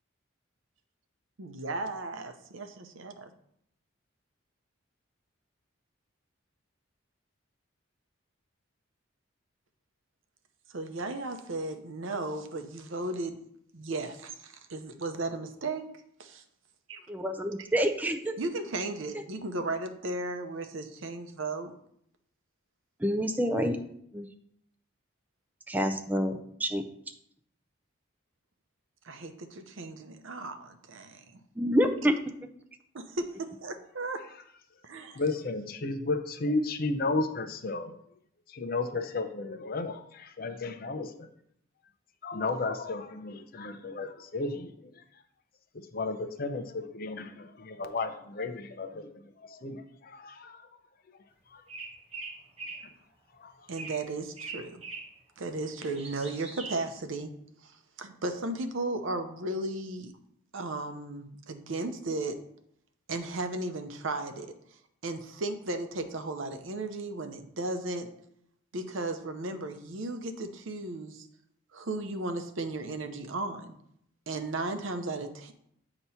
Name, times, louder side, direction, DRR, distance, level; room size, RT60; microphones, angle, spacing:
voice 1, 1.4-3.3 10.7-13.4 13.7-15.9 16.2-16.4 16.9-17.0 18.4-21.7 29.0-31.4 32.9-34.2 34.8-35.2 53.7-54.8 55.4-57.3 57.6-60.1 60.5-62.4 63.1-64.5 65.0-68.1 68.7-71.3 71.7-73.7 74.3-75.5, right 2 dB, 75° right, 8 dB, 0.7 m, -35 dB
voice 2, 17.1-18.4 23.0-23.8 24.1-24.3 25.7-26.8 31.6-32.1, equal, 10° right, 5 dB, 0.4 m, -27 dB
voice 3, 35.1-37.9 38.5-41.3 42.2-44.9 45.9-49.1 49.4-50.7 51.5-51.6 53.4-53.5, left 3 dB, 45° left, 7 dB, 0.5 m, -33 dB
Song Thrush, 51.7-52.9 53.7-54.1 54.4-55.1 55.6-57.0, right 3 dB, 30° right, 1.1 m, -42 dB
7.9 x 2.9 x 5.5 m, 0.72 s
head